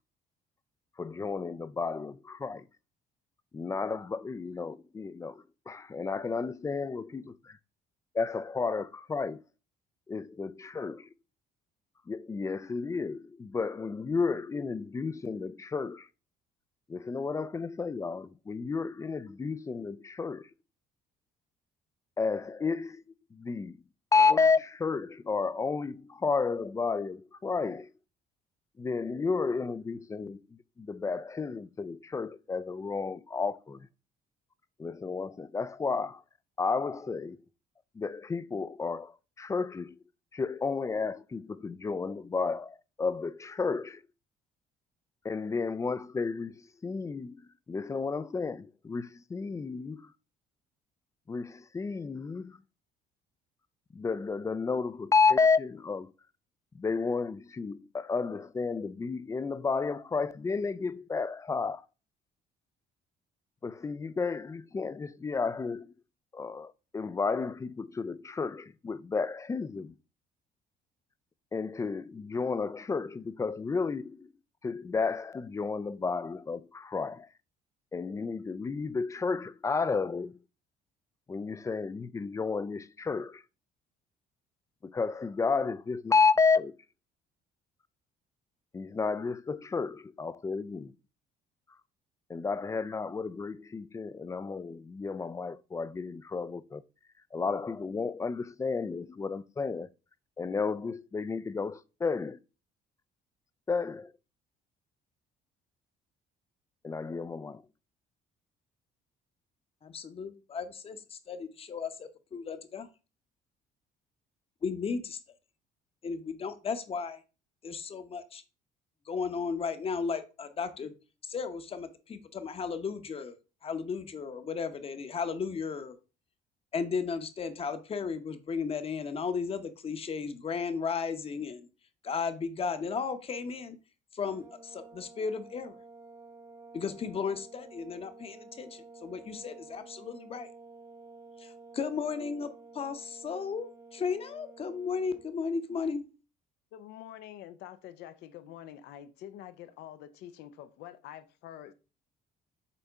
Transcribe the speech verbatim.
for joining the body of Christ. Not a, you know, you know, and I can understand where people say that's a part of Christ, is the church. Y- yes, it is. But when you're introducing the church, listen to what I'm going to say, y'all. When you're introducing the church as it's the only church or only part of the body of Christ, then you're introducing the baptism to the church as a wrong offering. Listen to what I'm saying. That's why I would say that people or churches should only ask people to join the body of the church. And then once they receive, listen to what I'm saying, receive, receive the, the, the notification of they want to understand to be in the body of Christ, then they get baptized. But see, you guys, you can't just be out here uh, inviting people to the church with baptism and to join a church, because really to, that's to join the body of Christ. And you need to leave the church out of it when you're saying you can join this church. Because see, God is just not a church. He's not just a church. I'll say it again. And Doctor Hadnot, what a great teacher. And I'm going to yield my mic before I get in trouble, because a lot of people won't understand this, what I'm saying. And they'll just, they need to go study. Study. And I yield my mic. Absolutely. The Bible says to study to show ourselves approved unto God. We need to study. And if we don't, that's why there's so much going on right now. Like uh, Doctor Sarah was talking about, the people talking about hallelujah, hallelujah, or whatever they did, hallelujah, and didn't understand Tyler Perry was bringing that in, and all these other cliches, grand rising and God be God. And it all came in from the spirit of error, because people aren't studying, they're not paying attention. So what you said is absolutely right. Good morning, Apostle Trina. Good morning, good morning, good morning. Good morning, and Doctor Jackie, good morning. I did not get all the teaching, but what I've heard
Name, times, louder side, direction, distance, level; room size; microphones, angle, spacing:
voice 1, 1.0-2.6 3.5-7.6 8.1-9.4 10.1-11.1 12.1-16.1 16.9-20.5 22.2-23.0 23.3-23.8 24.1-27.9 28.8-30.4 30.8-33.9 34.8-36.2 36.6-37.4 38.0-40.0 40.3-44.0 45.2-47.4 47.7-50.1 51.3-52.6 53.9-56.1 56.7-61.8 63.6-65.9 66.3-69.9 71.5-74.3 74.6-77.3 77.9-80.3 81.3-83.4 84.8-86.7 88.7-90.9 92.3-96.8 97.3-99.9 100.4-102.4 103.7-104.1 106.8-107.6, left 4 dB, 20° left, 0.3 m, -31 dB
voice 2, 109.8-112.9 114.6-115.2 116.0-117.2 117.6-118.4 119.1-120.9 121.2-123.3 123.6-126.0 126.7-131.7 132.0-133.8 134.1-135.7 136.7-140.5 141.4-146.0, left 5 dB, 35° left, 0.8 m, -35 dB
sound 1, 134.3-145.3, right 4 dB, 15° right, 0.8 m, -52 dB
voice 3, 146.7-151.7, left 11 dB, 80° left, 0.6 m, -46 dB
6.9 x 4.2 x 3.5 m
cardioid pair, 110°, 17 cm